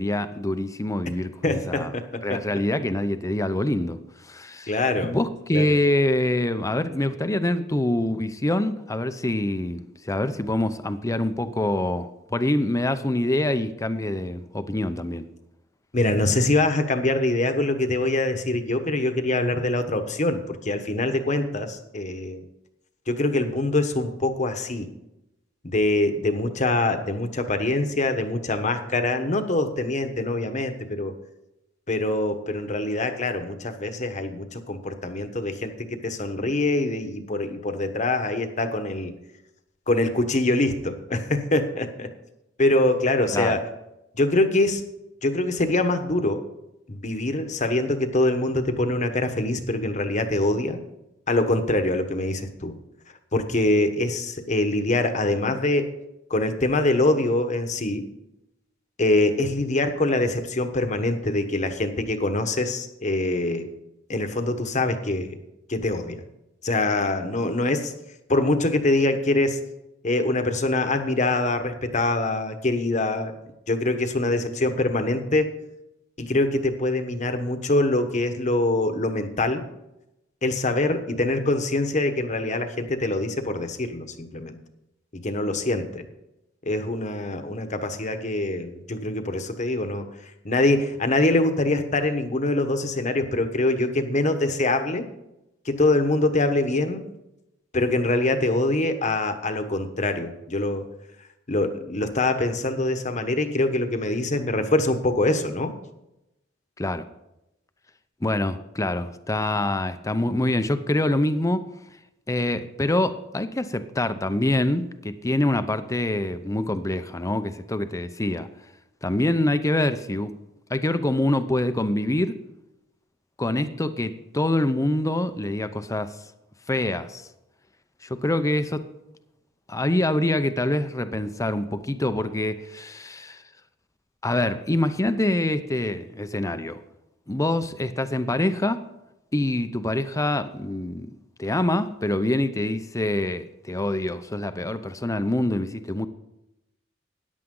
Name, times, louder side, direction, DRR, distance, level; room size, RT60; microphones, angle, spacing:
voice 1, 0.0-1.9 2.2-4.7 5.0-15.2 43.3-43.6 106.8-107.0 108.2-111.6 112.3-118.5 119.0-120.3 120.7-122.4 123.4-126.2 126.7-127.3 128.0-128.8 129.7-133.4 134.2-136.8 137.3-138.8 139.3-141.1 141.4-146.1, left 1 dB, 15° left, 11 dB, 0.6 m, -25 dB
voice 2, 1.4-2.4 4.7-5.2 5.5-5.7 15.9-22.4 23.1-24.9 25.6-31.1 31.9-39.1 39.9-42.1 42.6-43.6 44.1-44.8 45.2-46.4 46.9-50.8 51.3-52.8 53.3-55.9 56.3-58.1 59.0-63.7 64.1-65.4 65.7-66.2 66.6-67.9 68.3-69.6 70.0-73.3 73.7-75.5 76.2-79.6 80.4-84.6 85.1-86.0 86.6-90.1 90.4-95.0 95.6-97.0 97.7-100.9 101.5-105.7, left 2 dB, 40° left, 8 dB, 1.1 m, -24 dB
14.0 x 9.9 x 3.8 m, 0.90 s
head